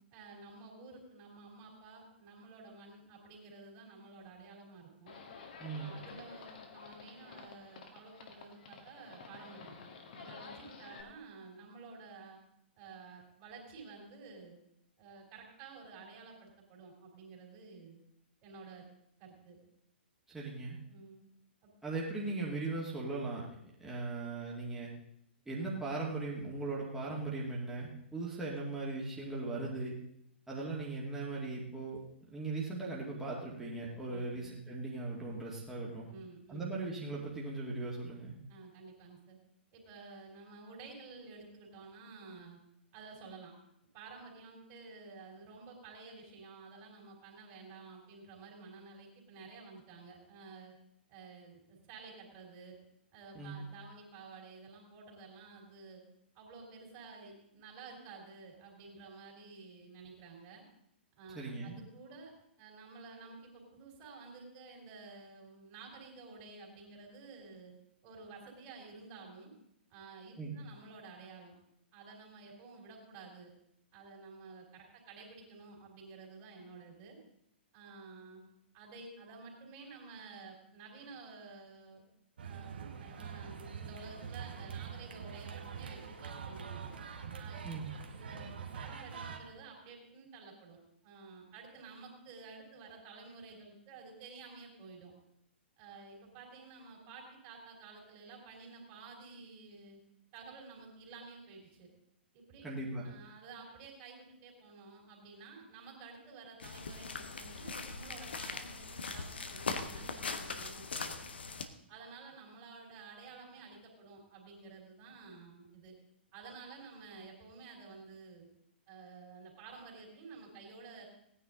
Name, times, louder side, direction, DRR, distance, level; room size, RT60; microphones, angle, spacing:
voice 1, 0.1-5.2 5.8-9.7 10.2-12.4 12.8-14.6 15.0-18.0 18.4-18.8 19.2-19.6 20.9-21.2 21.6-21.7 30.6-30.9 34.1-34.6 36.1-36.8 38.5-39.4 39.7-42.6 42.9-43.5 43.9-50.8 51.1-52.7 53.1-56.0 56.3-60.6 61.2-62.3 62.6-67.7 68.0-69.5 69.9-71.6 71.9-73.5 73.9-77.2 77.7-78.4 78.7-82.0 82.4-86.9 87.3-87.6 88.1-90.8 91.0-95.1 95.8-100.0 100.3-101.9 102.3-102.7 103.0-111.2 111.9-115.9 116.3-118.5 118.9-121.1, right 4 dB, 30° right, -2 dB, 3.8 m, -52 dB
Livestock farm animals working animals, 5.1-11.0, left 5 dB, 50° left, 1.9 m, -51 dB
voice 2, 5.6-6.0 20.3-20.8 21.8-23.5 23.8-24.9 25.5-29.9 30.5-32.0 32.3-36.1 36.5-38.4 53.3-53.7 61.3-61.8 70.4-70.6 87.6-87.9 102.6-103.1, right 3 dB, 5° right, -5 dB, 2.3 m, -38 dB
sound 1, 82.4-89.4, right 6 dB, 60° right, 1.7 m, -44 dB
Schritte Kies, 106.6-111.7, left 4 dB, 65° left, 1.2 m, -40 dB
17.5 x 9.7 x 3.8 m, 0.75 s
figure-of-eight pair, 115°, 6 cm